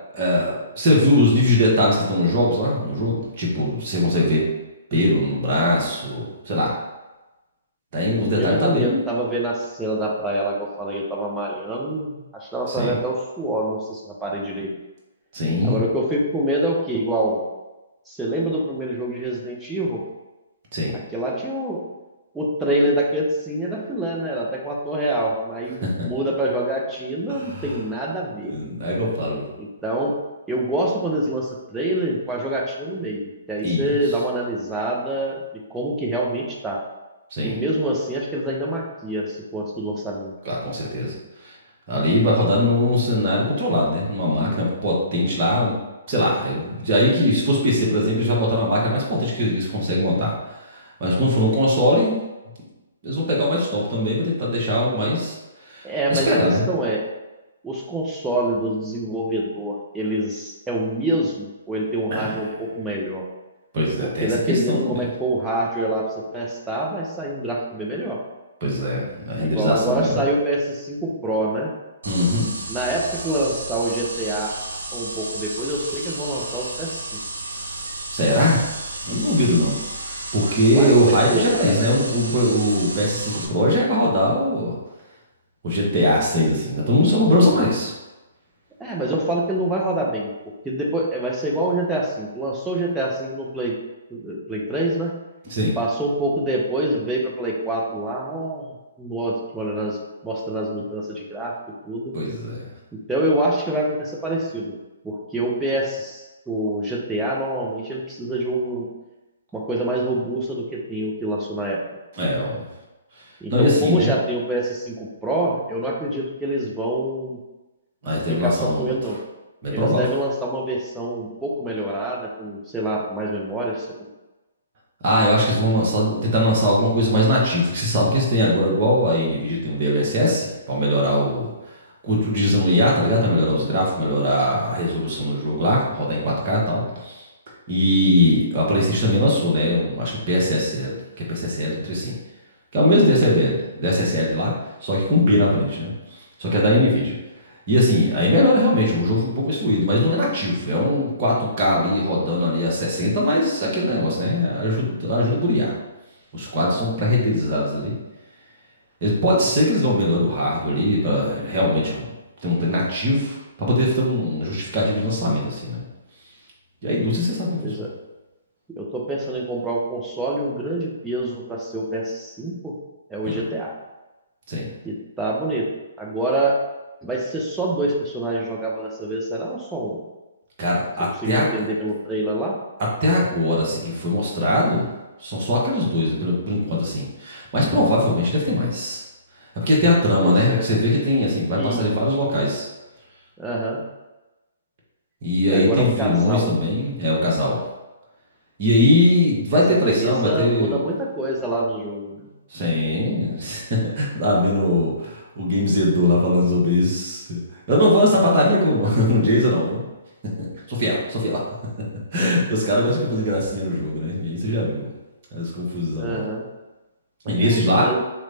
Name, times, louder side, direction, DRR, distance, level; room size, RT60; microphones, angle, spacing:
voice 1, 0.1-4.4 4.9-6.8 7.9-9.0 12.7-13.0 15.3-15.8 20.7-20.9 25.8-26.1 27.3-27.6 28.5-29.5 33.6-33.9 37.3-37.6 40.4-41.1 41.4-41.5 41.9-45.7 46.1-50.3 50.6-52.1 53.0-55.4 55.6-56.7 62.1-62.4 63.7-65.0 68.6-70.2 72.0-72.5 78.1-78.7 79.0-84.8 85.6-87.9 95.5-95.8 102.1-102.6 112.2-112.6 113.5-114.1 118.0-118.9 119.6-120.0 125.0-131.5 132.0-137.2 137.7-142.1 142.7-144.5 144.8-147.2 147.7-155.7 156.3-158.0 159.0-162.0 162.4-165.8 166.8-167.7 173.2-173.4 174.5-174.7 180.6-181.6 183.0-184.9 185.2-189.0 189.5-192.7 195.2-197.6 198.6-200.8 202.5-209.9 210.4-211.4 212.1-214.9 215.3-216.2 217.2-218.0, left 1 dB, 40° right, -4 dB, 1.4 m, -21 dB
voice 2, 8.1-14.7 15.6-17.4 18.1-20.0 21.1-21.8 22.3-28.5 29.6-30.1 30.5-36.8 37.4-40.3 55.8-57.0 57.6-63.2 64.0-68.2 69.4-71.7 72.7-74.5 74.9-77.2 80.7-81.9 88.8-90.3 90.6-93.8 94.1-95.1 95.8-98.7 99.0-100.0 100.2-102.1 102.9-104.7 105.0-108.9 109.5-111.8 113.4-117.4 118.3-119.2 119.7-124.1 167.6-167.9 168.7-172.8 173.1-173.7 174.8-175.7 176.0-176.6 177.0-180.0 181.2-182.6 190.2-190.7 191.5-191.9 193.4-193.8 195.5-196.5 199.8-202.3 215.9-216.5 217.4-218.0, right 1 dB, 10° right, -4 dB, 0.9 m, -26 dB
sound 1, 72.0-83.5, right 2 dB, 80° right, 0.7 m, -32 dB
3.2 x 3.1 x 4.1 m, 1.1 s
hypercardioid pair, 135°, 0 cm